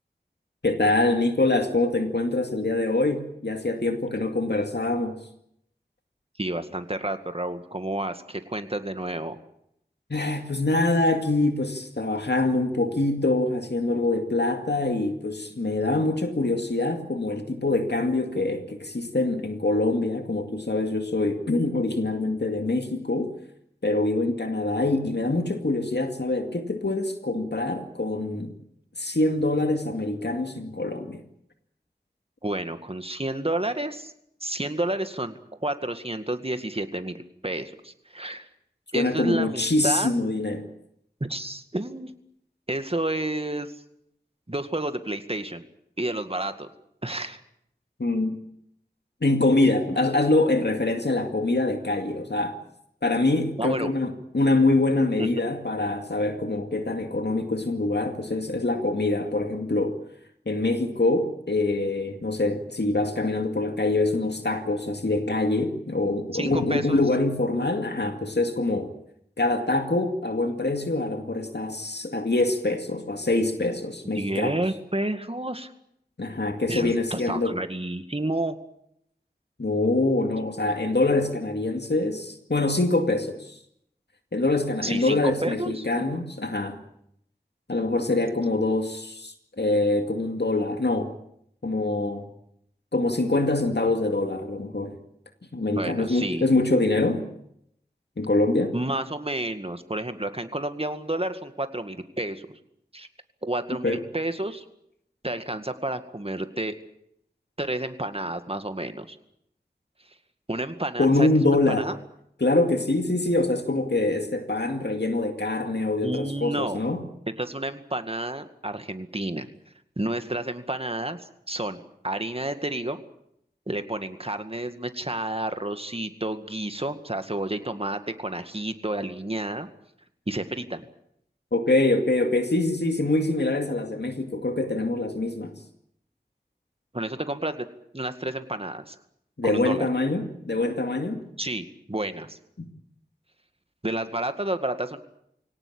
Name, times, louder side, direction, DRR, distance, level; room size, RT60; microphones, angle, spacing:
voice 1, 0.6-5.2 10.1-23.3 23.8-28.5 29.0-31.2 38.9-40.7 48.0-48.4 49.2-52.6 53.0-60.0 60.5-68.9 69.4-74.6 76.2-77.6 79.6-83.6 84.3-86.8 87.7-91.1 91.6-92.3 92.9-95.0 95.5-97.2 98.2-98.7 103.8-104.0 111.0-111.9 112.4-117.0 131.5-135.5 139.4-141.2 142.6-142.7, left 2 dB, 90° left, 6 dB, 2.3 m, -24 dB
voice 2, 6.4-9.4 32.4-34.1 34.4-38.5 38.9-40.1 41.2-42.1 42.7-43.7 44.5-45.6 46.0-46.7 47.0-47.4 53.6-53.9 55.2-55.3 66.3-67.0 74.2-75.7 76.7-78.6 84.8-85.9 95.7-96.4 98.7-102.6 102.9-103.1 103.4-104.6 105.2-106.7 107.6-109.2 110.5-111.9 116.0-116.8 117.4-119.5 120.0-121.2 121.5-123.0 123.7-129.7 130.3-130.8 136.9-137.7 137.9-139.0 139.4-139.9 141.4-142.4 143.8-145.0, right 1 dB, 35° right, 9 dB, 2.0 m, -30 dB
24.0 x 18.0 x 8.8 m, 0.75 s
wide cardioid pair, 40°, 17 cm